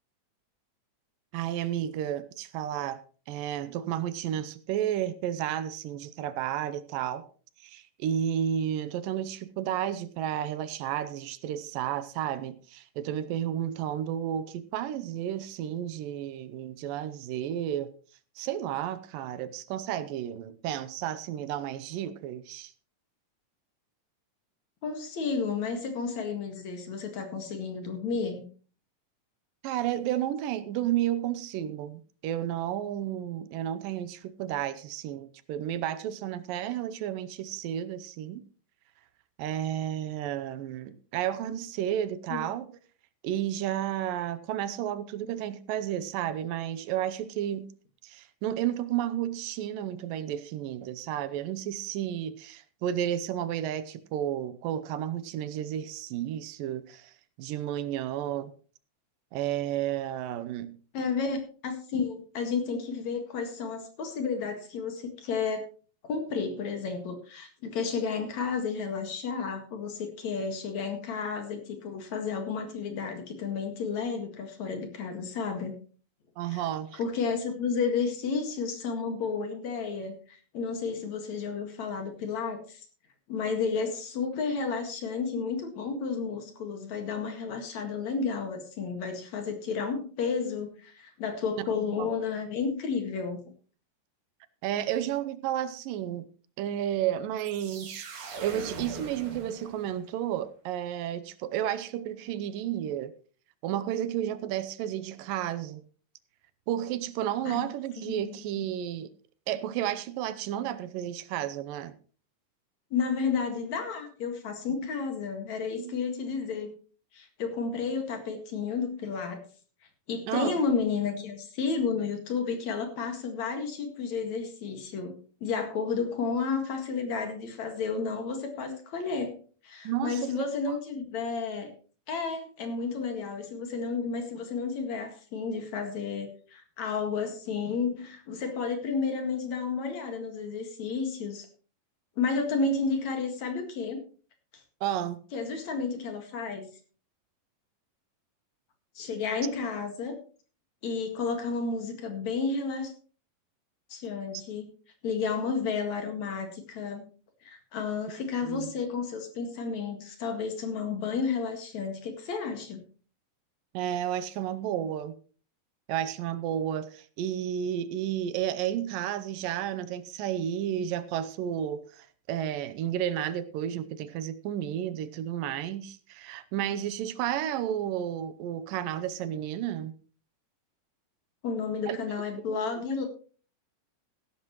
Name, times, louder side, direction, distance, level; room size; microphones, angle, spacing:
voice 1, 1.3-3.0 3.3-7.2 7.6-17.9 18.4-22.7 29.6-38.4 39.4-42.7 43.2-47.7 48.0-57.1 57.4-58.5 59.3-60.8 76.4-77.0 91.6-91.7 92.0-92.1 94.6-96.3 96.6-103.1 103.6-105.8 106.7-109.1 109.5-111.9 115.8-116.0 120.3-120.5 129.8-130.8 144.8-145.2 154.3-154.4 158.4-158.7 163.7-165.2 165.9-179.9 181.9-182.0, right 11 dB, 80° right, 2.5 m, -32 dB
voice 2, 24.8-28.5 42.3-42.5 60.9-61.4 61.6-65.6 66.0-75.7 76.5-76.6 77.0-82.8 83.3-93.5 107.5-107.7 108.1-108.3 108.6-108.7 112.9-116.7 117.1-119.4 120.1-129.4 129.6-131.7 132.1-141.5 142.2-144.0 145.3-146.7 149.0-150.2 150.8-152.9 153.9-154.7 155.0-157.1 157.4-162.8 181.4-183.1, left 5 dB, 60° left, 3.0 m, -32 dB
sound 1, 97.4-100.2, right 3 dB, 65° right, 3.7 m, -42 dB
15.5 x 12.0 x 3.1 m
omnidirectional pair, 3.9 m